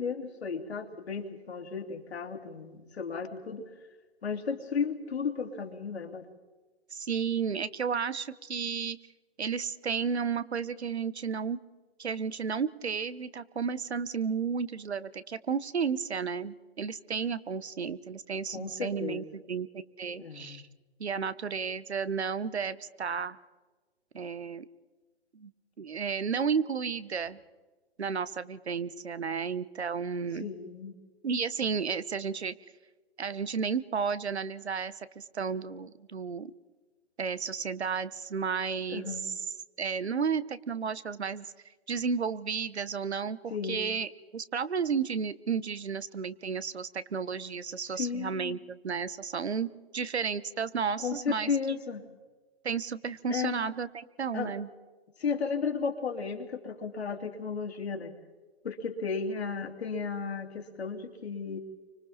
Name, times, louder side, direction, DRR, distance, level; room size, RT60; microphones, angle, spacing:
voice 1, 0.0-3.7 4.2-6.3 18.5-19.2 20.2-20.6 30.4-30.9 38.9-39.2 43.5-43.8 47.9-48.6 51.0-52.0 53.3-53.5 54.3-54.5 55.2-58.1 58.6-61.6, left 5 dB, 75° left, 3 dB, 2.9 m, -34 dB
voice 2, 6.9-9.0 9.4-11.6 12.0-20.6 21.0-23.4 24.1-24.6 25.3-25.5 25.8-27.4 28.0-30.5 31.2-32.5 33.2-36.5 37.2-39.1 39.8-41.5 41.9-49.7 49.9-51.8 52.6-54.7, right 6 dB, 80° right, 16 dB, 1.1 m, -32 dB
29.5 x 25.0 x 4.2 m, 1.3 s
figure-of-eight pair, 130°, 32 cm